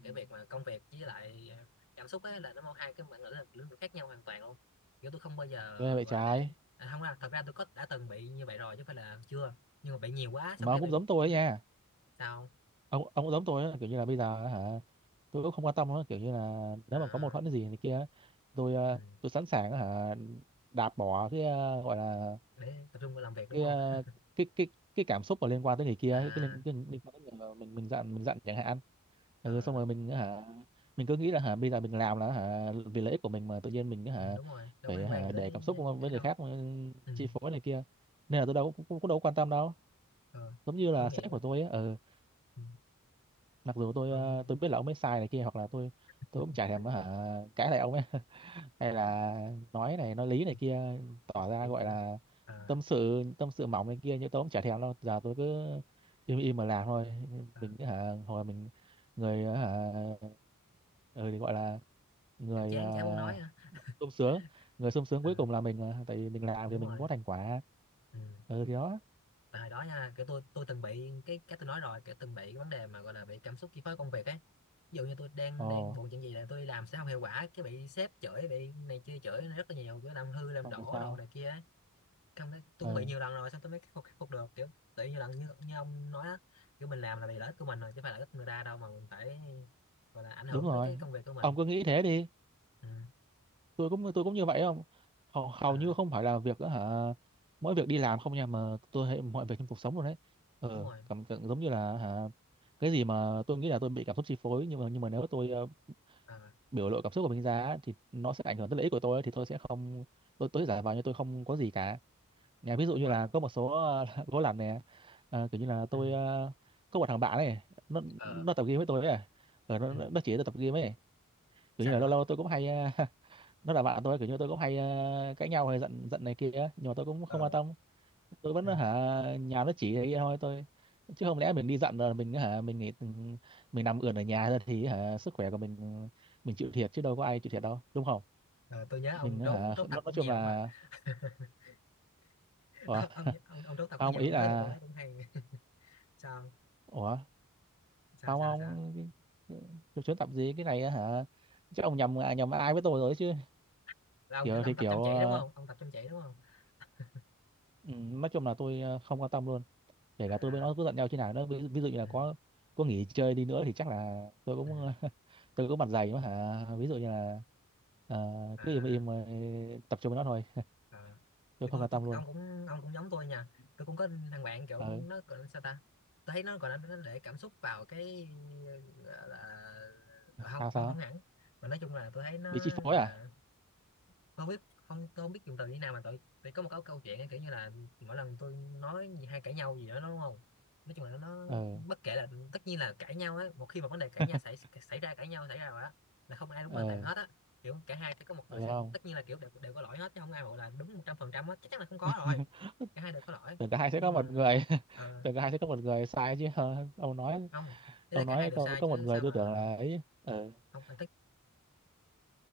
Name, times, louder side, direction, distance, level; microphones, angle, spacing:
voice 1, 0.0-1.7 2.0-4.6 5.0-6.5 6.8-9.6 9.8-11.4 12.2-12.5 16.9-17.5 18.9-19.2 22.6-24.0 26.1-26.6 29.5-29.8 34.2-36.3 37.1-37.4 40.3-40.6 41.0-41.4 42.6-42.8 44.1-44.6 46.4-46.5 46.8-47.1 49.0-49.1 50.5-50.6 51.4-52.0 52.5-52.7 57.6-57.8 62.6-64.0 64.4-64.5 65.2-65.5 66.7-67.1 68.1-68.4 69.5-74.4 74.9-81.6 82.4-89.7 90.1-91.6 92.8-93.1 95.7-95.9 100.7-101.1 106.3-106.5 112.9-113.2 115.9-116.2 118.2-118.5 119.9-120.1 121.8-122.1 127.3-127.6 128.6-128.8 138.7-141.8 142.7-146.6 148.2-148.8 154.3-156.6 157.0-157.2 160.3-160.7 162.0-162.2 164.7-164.9 168.6-169.1 170.9-171.2 171.7-175.8 176.3-181.2 181.6-183.3 184.4-184.6 184.9-190.4 190.9-195.9 196.3-197.3 197.6-202.4 203.0-203.6 204.0-204.5 205.0-205.3 207.5-207.8 208.1-209.7 210.7-211.1, left 4 dB, 80° left, 2.2 m, -42 dB
voice 2, 5.8-6.5 10.6-11.6 12.9-14.8 15.3-18.1 18.5-20.4 20.7-22.4 23.5-24.0 24.4-24.7 25.0-28.8 29.4-30.6 31.0-34.4 34.9-37.8 38.3-39.7 40.7-42.0 43.6-45.9 46.3-52.2 52.7-55.8 56.3-58.7 59.2-60.3 61.2-61.8 62.4-63.3 64.0-64.4 64.8-67.6 68.5-69.0 75.6-75.9 80.9-81.2 82.8-83.0 90.5-91.1 91.4-92.3 93.8-94.8 95.3-97.2 97.6-100.2 100.6-102.3 102.8-105.7 106.7-110.1 110.4-112.0 112.6-116.5 116.9-117.6 117.9-119.2 119.7-120.9 121.8-127.7 128.4-130.7 131.2-136.1 136.4-138.2 139.2-140.7 142.9-143.1 144.0-144.7 146.9-147.2 148.3-149.1 149.5-151.3 151.7-153.4 154.4-155.4 157.8-159.6 160.2-162.4 162.8-167.4 168.1-170.5 171.6-172.2 174.8-175.0 180.6-180.9 182.5-183.1 191.5-191.8 196.7-197.1 198.5-198.9 202.0-202.9 203.6-207.5 208.2-210.5, right 3 dB, 25° right, 0.6 m, -33 dB
head